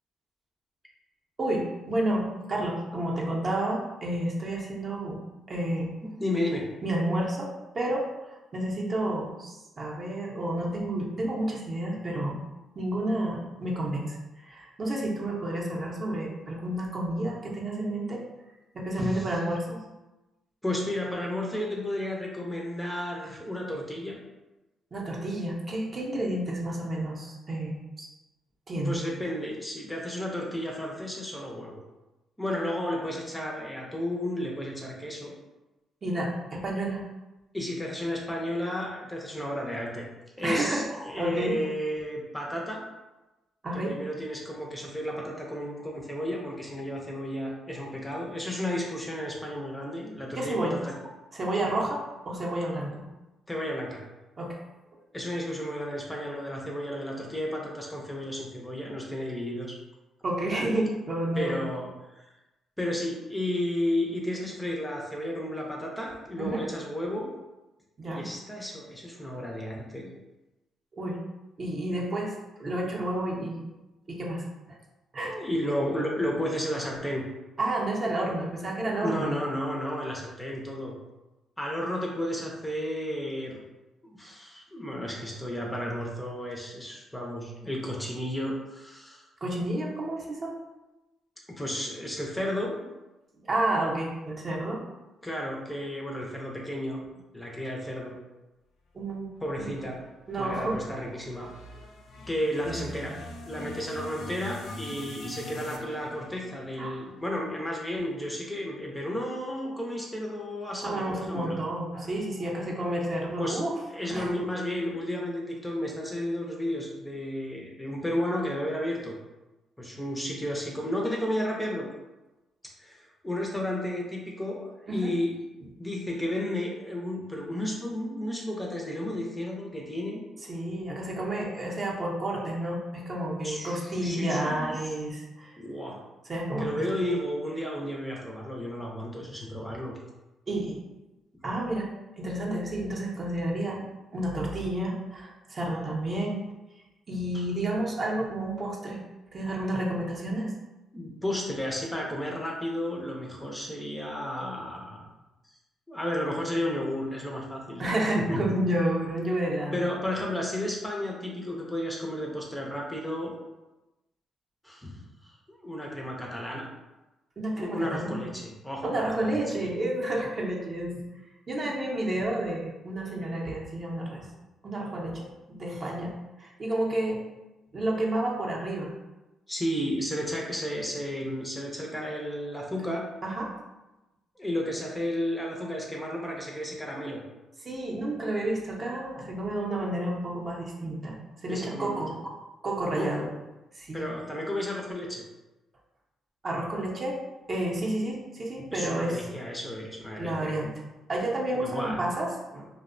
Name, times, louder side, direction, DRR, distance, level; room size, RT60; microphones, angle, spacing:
voice 1, 1.4-5.2 5.5-5.9 6.8-7.5 7.7-12.4 12.8-14.2 14.4-18.2 18.7-19.8 24.9-28.1 28.7-29.0 36.0-37.0 40.4-40.8 41.2-41.6 43.6-43.9 50.4-50.8 51.3-52.0 52.3-53.1 54.4-54.6 60.2-61.6 66.4-66.6 68.0-68.2 70.9-71.2 71.6-73.6 74.1-74.5 75.1-75.4 77.6-79.3 89.4-90.5 93.5-94.8 98.9-99.3 99.6-99.7 100.3-100.8 102.7-103.1 106.8-106.9 110.8-113.7 114.1-114.3 124.9-125.1 130.5-135.5 136.3-136.7 140.5-140.8 141.4-141.9 142.2-146.4 147.1-149.0 149.3-150.5 157.8-159.8 167.4-168.2 168.8-171.0 171.5-174.3 174.6-176.1 176.4-177.2 177.7-178.9 183.2-183.5 187.6-191.2 191.4-192.1 192.6-193.3 193.7-194.1 196.4-197.2 197.5-199.2 200.2-200.7 201.1-202.7, right 1 dB, 40° right, -2 dB, 0.5 m, -30 dB
voice 2, 6.0-6.7 20.6-24.2 28.8-31.8 32.4-35.4 37.5-40.0 40.4-42.8 43.7-50.9 53.5-54.0 55.1-59.8 61.4-62.3 62.8-67.3 68.0-70.1 75.2-77.3 79.0-81.0 81.6-83.6 84.0-89.3 91.5-92.9 95.2-97.0 97.3-98.2 99.4-100.0 100.4-101.5 102.3-103.1 103.4-111.6 113.4-113.6 113.9-119.2 119.8-121.9 122.8-125.3 125.8-130.2 133.4-134.8 135.6-136.0 136.6-139.9 147.3-147.4 150.9-155.0 155.9-158.6 159.7-163.3 164.6-166.7 167.6-169.7 171.6-171.7 179.5-183.0 184.4-187.2 191.5-192.1 192.9-193.3 193.9-195.2 198.7-200.5 201.5-202.1, left 1 dB, 10° left, -2 dB, 0.4 m, -33 dB
sound 1, 99.5-107.8, left 2 dB, 70° left, 0.4 m, -43 dB
2.6 x 2.0 x 2.5 m, 1.0 s
cardioid pair, 90°, 0 cm